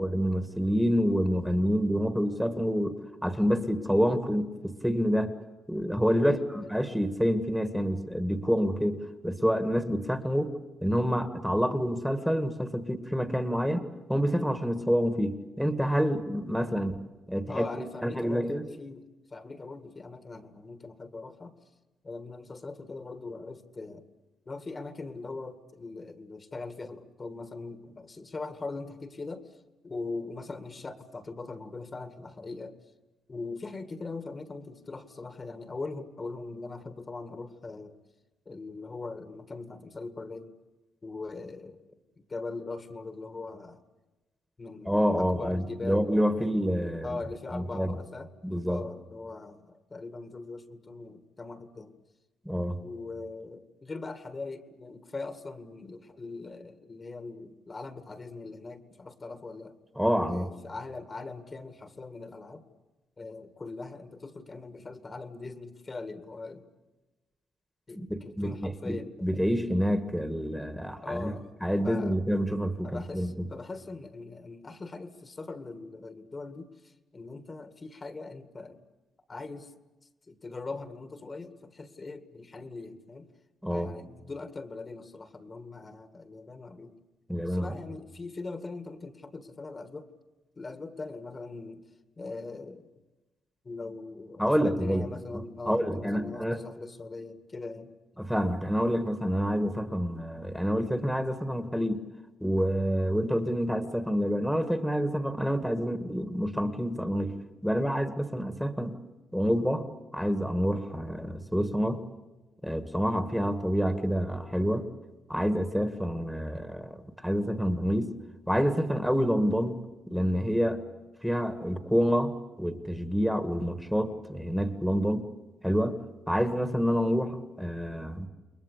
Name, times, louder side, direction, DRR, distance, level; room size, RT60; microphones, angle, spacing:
voice 1, 0.0-5.3 5.7-10.5 10.8-17.0 17.3-18.7 44.9-47.2 47.5-48.0 48.4-48.8 52.5-52.8 60.0-60.5 68.0-71.3 71.6-73.3 83.6-83.9 87.3-87.7 94.4-95.1 95.7-96.6 98.2-102.0 102.4-107.3 107.6-109.0 109.3-109.9 110.1-112.0 112.6-114.9 115.3-118.1 118.5-119.8 120.1-120.8 121.2-125.3 125.6-126.0 126.3-128.3, equal, ahead, 9 dB, 1.8 m, -28 dB
voice 2, 6.2-6.7 17.5-21.5 22.0-24.1 24.5-29.5 29.8-32.8 33.3-37.9 38.5-40.5 41.0-41.8 42.2-43.8 44.6-46.5 47.0-48.3 48.7-51.9 52.8-59.8 60.3-62.6 63.2-66.7 67.9-68.1 68.4-69.4 71.0-71.5 71.8-72.3 72.8-78.8 79.3-79.7 80.3-83.3 83.7-86.9 87.4-90.1 90.6-91.8 92.2-92.9 93.6-97.9, left 3 dB, 30° left, 10 dB, 2.0 m, -41 dB
29.5 x 21.5 x 8.3 m, 1.1 s
cardioid pair, 105°, 0 cm